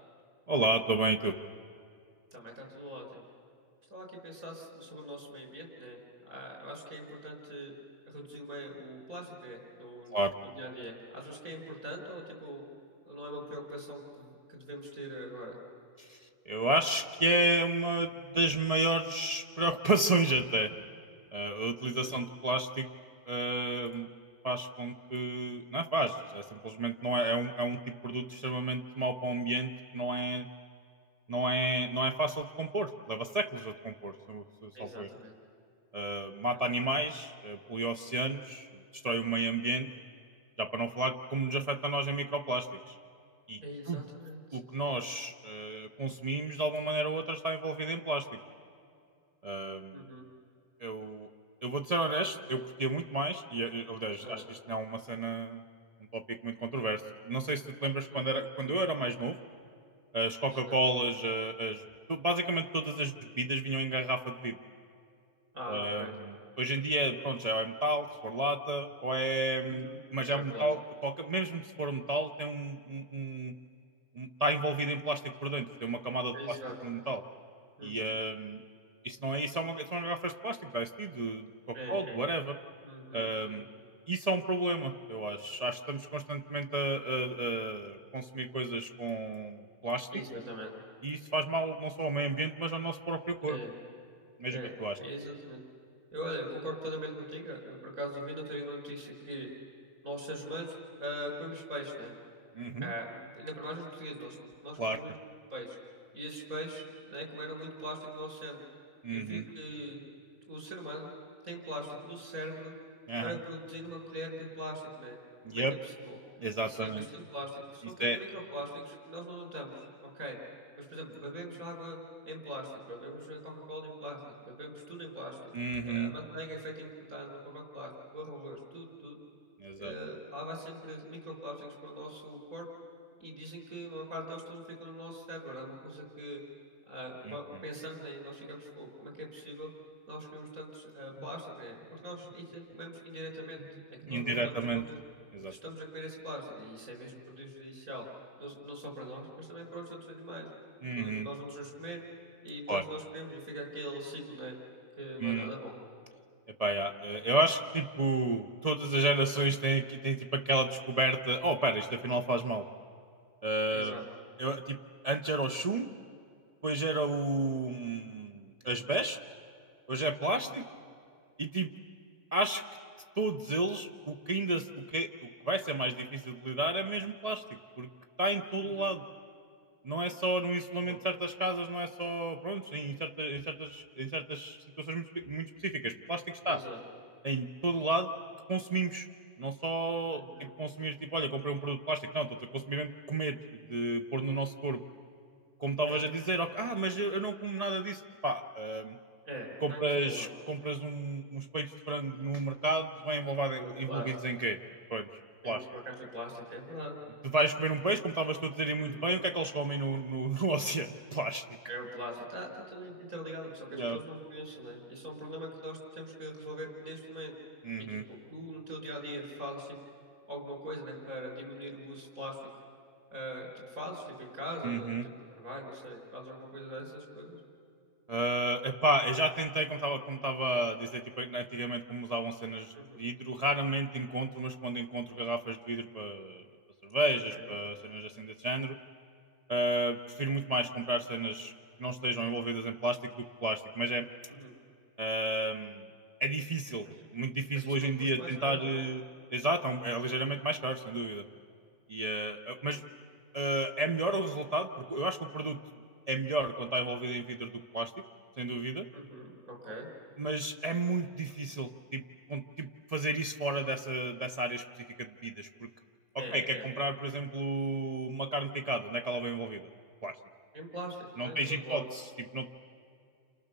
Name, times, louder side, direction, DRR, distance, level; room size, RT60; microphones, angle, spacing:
voice 1, 0.5-1.4 10.1-10.3 16.0-16.2 16.5-20.7 21.3-22.9 23.3-24.1 24.4-30.5 31.3-35.1 35.9-39.9 40.6-42.9 43.5-44.0 44.5-48.4 49.4-50.0 50.8-51.3 51.6-55.6 56.1-59.4 60.1-64.6 65.7-69.8 70.1-73.5 74.1-76.6 76.8-77.2 77.8-78.6 79.0-82.6 83.1-83.6 84.1-90.1 91.0-93.6 94.4-95.0 102.5-102.9 104.8-105.0 109.0-109.4 113.1-113.4 115.4-115.7 116.4-117.1 118.0-118.2 125.5-126.1 129.6-129.9 137.3-137.4 144.0-144.8 145.3-145.5 150.8-151.3 152.7-152.8 155.2-155.5 156.6-162.6 163.4-164.0 164.4-164.8 165.0-165.9 166.6-169.2 169.9-170.7 171.4-171.7 172.3-172.6 173.2-177.9 178.2-179.0 179.8-186.6 187.2-188.1 188.5-189.1 189.4-194.8 195.6-199.0 199.6-204.6 204.9-205.1 205.4-205.6 207.3-211.4 213.7-214.0 217.6-218.0 224.6-225.0 228.1-236.4 236.8-238.8 239.5-241.5 241.8-244.1 245.0-245.9 246.2-246.9 247.1-249.0 249.3-251.2 251.9-252.8 253.3-255.6 256.1-257.9 258.4-258.9 260.2-262.0 262.3-264.6 265.0-265.7 266.1-269.7 270.0-270.2 271.2-272.5, right 2 dB, 50° right, 6 dB, 0.4 m, -32 dB
voice 2, 2.3-3.2 3.9-7.7 8.1-10.2 10.4-12.6 13.0-15.6 22.0-22.2 34.7-35.3 36.5-36.8 43.6-44.6 49.9-50.3 54.2-54.4 58.1-58.2 60.7-60.8 65.5-66.2 67.0-67.3 69.7-70.0 70.3-70.7 76.3-77.0 77.8-78.1 81.7-82.2 82.8-83.6 90.1-90.7 93.4-93.7 94.5-95.6 96.1-99.5 100.0-100.7 101.0-102.1 102.8-105.2 105.5-105.8 106.1-108.6 109.1-110.0 110.5-111.1 111.4-112.7 113.2-115.2 115.5-116.2 116.6-120.4 120.8-122.0 122.3-125.5 125.8-129.2 129.8-132.7 133.2-136.4 136.9-139.7 140.1-143.6 144.1-145.0 145.5-148.1 148.4-150.5 150.9-152.0 152.4-154.5 155.0-155.7 163.7-164.0 170.3-170.5 178.6-178.9 180.8-181.0 186.4-186.8 190.1-190.9 195.9-196.1 199.3-200.3 203.5-204.2 205.4-206.9 208.8-209.1 211.7-217.3 217.8-219.8 220.3-222.4 223.1-225.1 225.4-227.4 232.7-233.0 237.3-237.5 244.3-244.5 246.8-247.0 247.5-248.9 252.6-252.8 258.9-259.9 266.2-266.7 270.5-271.8, equal, 65° right, 1 dB, 5.3 m, -42 dB
30.0 x 28.0 x 6.7 m, 2.4 s
omnidirectional pair, 1.6 m